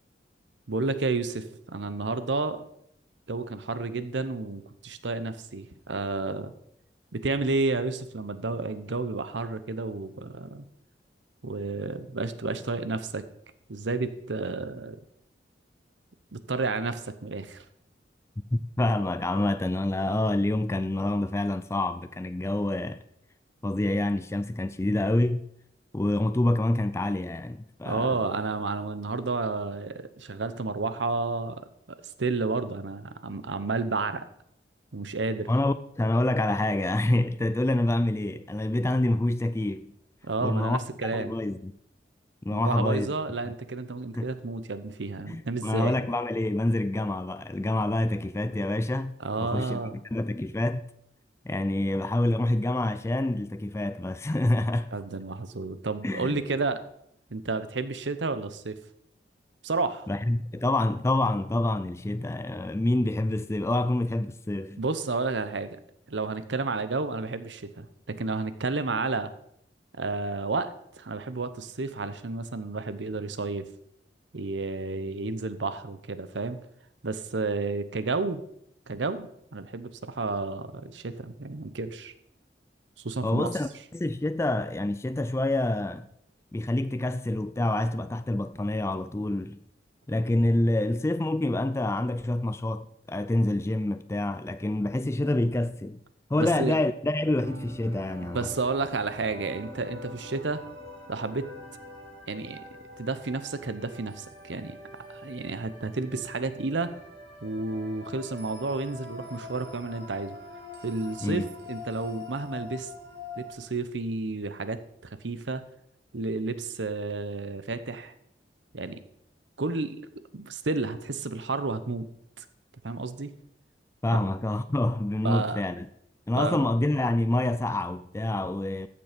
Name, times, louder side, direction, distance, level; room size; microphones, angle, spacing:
voice 1, 0.7-2.6 3.3-6.5 7.1-10.6 11.4-13.3 13.7-15.0 16.3-17.6 27.8-31.7 32.0-34.2 34.9-35.5 40.2-41.3 42.5-46.0 49.2-50.0 54.9-56.8 57.3-58.8 59.6-60.1 64.8-65.8 66.1-69.3 70.0-73.7 74.3-76.6 77.0-78.4 78.9-82.1 83.0-83.5 96.4-96.8 98.3-100.6 101.1-101.5 102.3-102.6 103.0-104.7 105.1-106.9 107.4-110.4 110.8-112.9 113.4-115.6 116.1-118.1 118.7-119.0 119.6-120.1 120.3-122.1 122.4-122.5 122.8-123.3 124.1-124.3 125.2-125.6 126.4-126.7, right 3 dB, 85° right, 0.9 m, -31 dB
voice 2, 18.5-23.0 23.6-25.4 25.9-28.1 35.5-39.9 40.4-41.7 42.4-43.1 43.5-43.6 44.1-44.3 45.3-49.1 49.4-50.9 51.4-54.9 56.0-56.4 60.1-64.8 83.2-86.1 86.5-89.6 90.1-96.0 96.3-98.5 111.2-111.5 124.0-125.9 126.3-128.9, left 1 dB, 15° left, 0.4 m, -27 dB
sound 1, 97.4-113.5, left 2 dB, 65° right, 2.6 m, -44 dB
14.0 x 7.0 x 5.2 m
head